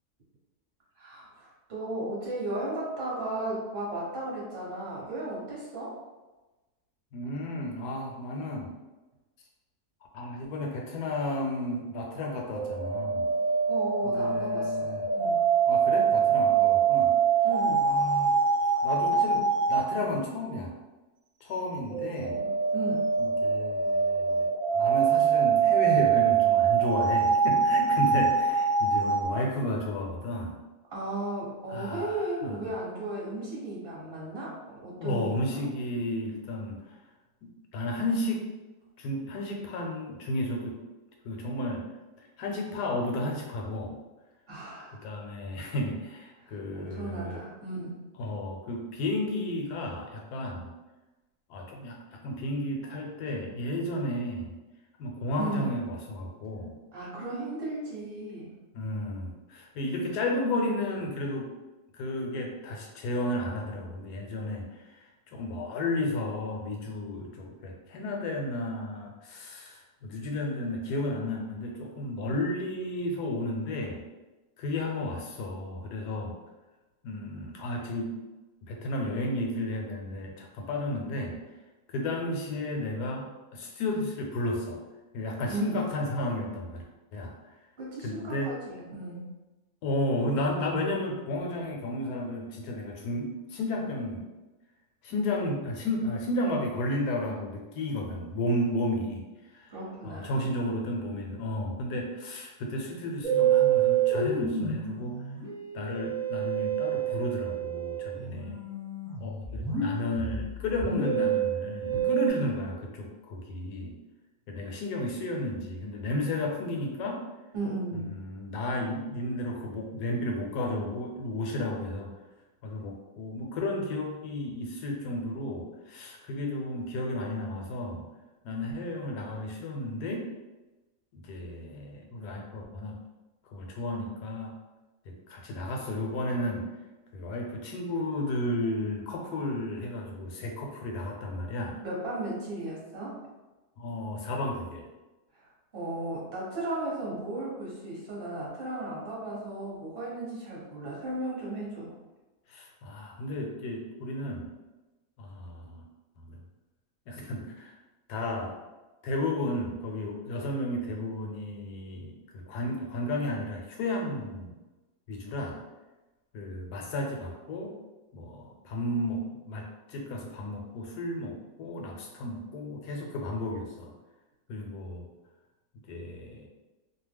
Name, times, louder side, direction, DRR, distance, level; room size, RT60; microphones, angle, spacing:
voice 1, 1.0-6.0 13.7-15.4 17.4-17.9 21.9-23.1 30.9-35.6 44.5-45.0 46.5-48.0 55.4-55.7 56.9-58.5 85.5-85.8 87.8-89.3 99.7-100.4 111.9-112.0 117.5-118.1 141.8-143.2 145.7-151.9, right 2 dB, 40° right, -6 dB, 1.1 m, -35 dB
voice 2, 7.1-8.7 10.1-13.3 14.0-15.1 15.7-17.1 17.8-18.3 18.6-20.7 21.4-22.4 23.2-30.6 31.7-32.5 35.0-37.0 37.7-38.5 39.0-40.8 41.2-41.8 42.4-44.0 45.0-47.4 48.2-50.7 51.5-54.6 55.0-56.8 58.7-61.5 61.9-64.6 65.0-74.0 74.6-76.3 77.0-78.1 78.6-81.4 81.9-84.8 85.1-86.8 87.1-87.3 88.0-88.5 89.8-94.3 95.0-99.2 99.5-99.7 100.0-105.2 105.7-108.6 109.2-113.9 114.5-117.2 117.9-122.1 122.6-128.1 128.4-130.3 131.1-132.9 133.5-134.5 135.1-136.6 137.1-141.8 143.8-144.9 152.5-154.5 155.2-155.8 156.2-156.4 157.1-157.7 158.1-158.5 159.0-164.5 165.1-165.6 166.3-167.7 168.1-173.9 174.5-175.1 175.9-176.5, left 1 dB, 80° left, 0 dB, 1.2 m, -33 dB
sound 1, 12.5-19.9 21.9-29.2, right 6 dB, 65° right, 1.1 m, -24 dB
Musical instrument, 103.2-112.3, right 8 dB, 5° left, 0.7 m, -28 dB
2.8 x 2.0 x 3.3 m, 1.1 s
omnidirectional pair, 1.7 m